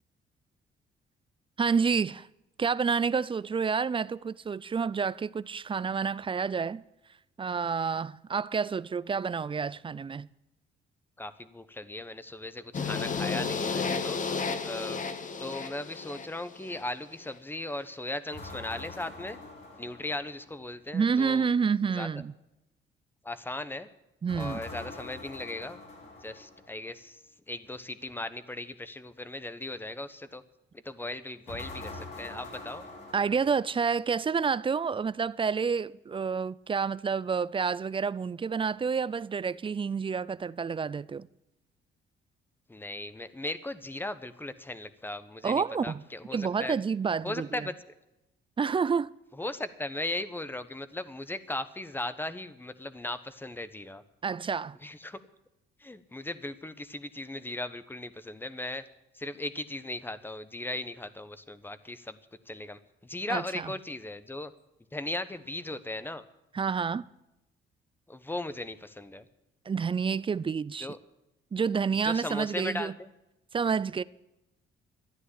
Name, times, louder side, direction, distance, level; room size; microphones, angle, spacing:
voice 1, 1.6-2.3 2.6-6.8 7.4-10.3 20.9-22.3 24.2-24.6 33.1-41.3 45.4-46.0 46.3-47.7 48.6-49.1 54.2-54.8 63.3-63.7 66.5-67.1 69.7-70.9 71.5-72.9 73.5-74.0, right 5 dB, 25° right, 0.4 m, -29 dB
voice 2, 11.2-14.2 14.6-15.0 15.4-19.4 19.8-21.4 21.9-22.1 23.2-23.9 24.4-27.2 27.5-30.4 30.7-32.9 42.7-46.7 47.2-47.7 49.4-54.0 54.8-55.2 55.8-58.8 59.1-62.2 62.5-64.5 64.9-66.2 68.1-69.2 70.8-71.0 72.0-73.1, left 2 dB, 10° left, 1.0 m, -37 dB
sound 1, 12.7-16.8, left 5 dB, 40° left, 1.2 m, -32 dB
sound 2, 18.3-20.6 24.3-26.8 31.5-34.1, left 2 dB, 60° left, 4.2 m, -44 dB
13.0 x 11.0 x 8.3 m
cardioid pair, 90°, 20 cm